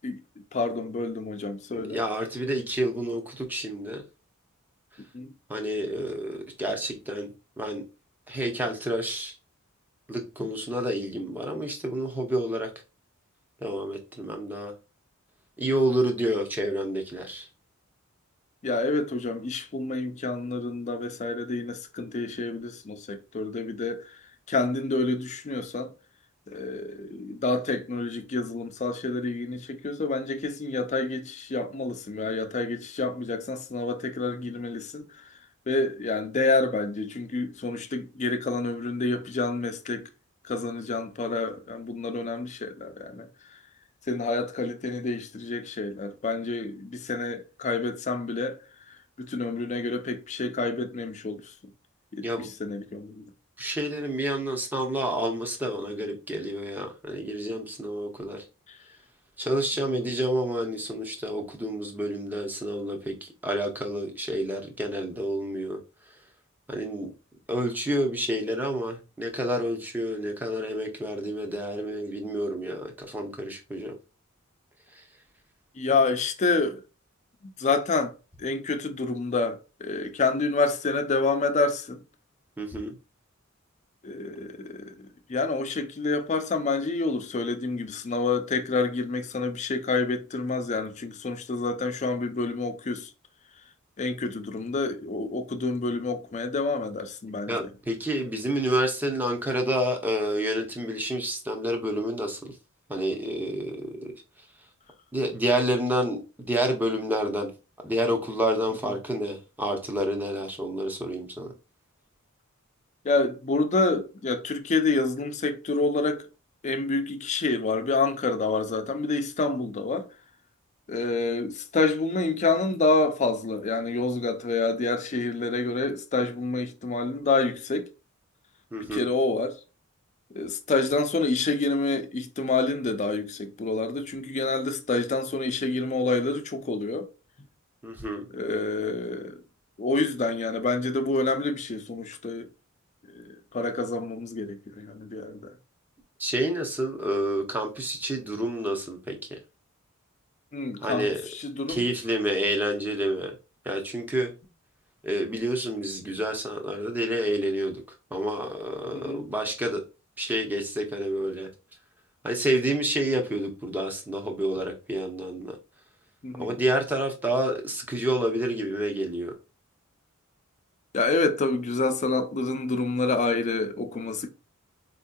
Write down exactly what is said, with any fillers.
Pardon, böldüm hocam, söyle. Ya artı bir de iki yıl bunu okuduk şimdi. Hı hı. Hani e, gerçekten ben heykeltıraşlık konusuna da ilgim var ama işte bunu hobi olarak devam ettirmem daha iyi olur diyor çevremdekiler. Ya evet hocam, iş bulma imkanlarında vesaire de yine sıkıntı yaşayabilirsin o sektörde. Bir de kendin de öyle düşünüyorsan, e, daha teknolojik yazılımsal şeyler ilgini çekiyorsa bence kesin yatay geçiş yapmalısın, veya yatay geçiş yapmayacaksan sınava tekrar girmelisin. Ve yani değer bence, çünkü sonuçta geri kalan ömründe yapacağın meslek, kazanacağın para, yani bunlar önemli şeyler yani. Senin hayat kaliteni değiştirecek şeyler. Bence bir sene kaybetsen bile bütün ömrüne göre pek bir şey kaybetmemiş olursun. Ya yetmiş bu senelik ömründe. şeylerin bir yandan sınavla alması da bana garip geliyor ya. Hani gireceğim sınava o kadar. Çalışacağım edeceğim ama hani sonuçta okuduğumuz bölümde sınavla pek alakalı şeyler genelde olmuyor. Hani ölçüyor bir şeyleri ama ne kadar ölçüyor, ne kadar emek verdiğime değer mi bilmiyorum ya. Kafam karışık hocam. Ya işte zaten en kötü durumda e, kendi üniversitene devam edersin. Hı hı. E, Yani o şekilde yaparsan bence iyi olur. Söylediğim gibi sınava tekrar girmek sana bir şey kaybettirmez yani. Çünkü sonuçta zaten şu an bir bölümü okuyorsun. En kötü durumda o- okuduğun bölümü okumaya devam edersin Ya bence. peki bizim üniversitenin Ankara'da e, yönetim bilişim sistemleri bölümü nasıl? Hani e, di- diğerlerinden, diğer bölümlerden, diğer okullardan farkı ne? Artıları neler? Onları sorayım sana. Ya burada, ya Türkiye'de yazılım sektörü olarak en büyük iki şehir var. Bir Ankara'da var zaten, bir de İstanbul'da var. Ee, staj bulma imkanın daha fazla. Yani Yozgat veya diğer şehirlere göre staj bulma ihtimalin daha yüksek. Hı Bir kere hı. o var. Ee, stajdan sonra işe girme ihtimalin de daha yüksek buralarda. Çünkü genelde stajdan sonra işe girme olayları çok oluyor. Hı hı. Ee, O yüzden yani bence de bu önemli bir şey sonuçta. Ee, Para kazanmamız gerekiyor yani bir yerde. Şey nasıl? E, kampüs içi durum nasıl peki? Hmm, Hani kampüs içi durum. keyifli mi, eğlenceli mi? Yani çünkü e, biliyorsun biz güzel sanatlarda deli eğleniyorduk. Ama Hı hı. e, başka da bir şeye geçsek hani böyle. Hani sevdiğimiz şeyi yapıyorduk burada aslında hobi olarak bir yandan da. Hı hı. Ama diğer taraf daha sıkıcı olabilir gibime geliyor. Ya evet, tabii güzel sanatların durumları ayrı, okuması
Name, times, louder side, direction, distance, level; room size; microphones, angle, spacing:
voice 1, 0.5-2.0 5.1-5.3 18.6-24.2 24.5-25.9 26.5-35.1 35.7-40.0 40.4-43.3 44.1-48.6 49.2-51.5 52.2-53.3 59.9-60.0 75.8-76.8 77.6-78.1 78.4-82.0 84.0-93.1 94.0-97.7 113.0-116.2 116.6-120.1 120.9-127.9 128.9-129.6 130.3-137.1 138.3-139.4 139.8-142.5 143.1-145.5 150.5-151.8 158.9-159.3 166.2-166.5 170.9-174.3, left 3 dB, 35° left, 0.4 m, -28 dB
voice 2, 1.7-4.0 5.5-7.3 7.6-7.8 8.3-9.4 10.1-12.7 13.6-14.7 15.6-17.5 52.2-52.5 53.6-58.4 59.4-65.8 66.7-67.1 67.5-73.9 74.9-75.0 82.6-82.9 97.5-102.6 102.9-104.1 105.1-107.5 107.8-111.5 128.7-129.1 137.8-138.3 146.2-149.4 150.8-151.2 151.7-153.3 153.6-154.3 155.0-157.8 158.1-159.8 160.2-161.5 162.2-165.6 166.4-169.3, equal, 10° right, 0.6 m, -29 dB
4.2 x 2.7 x 2.3 m
head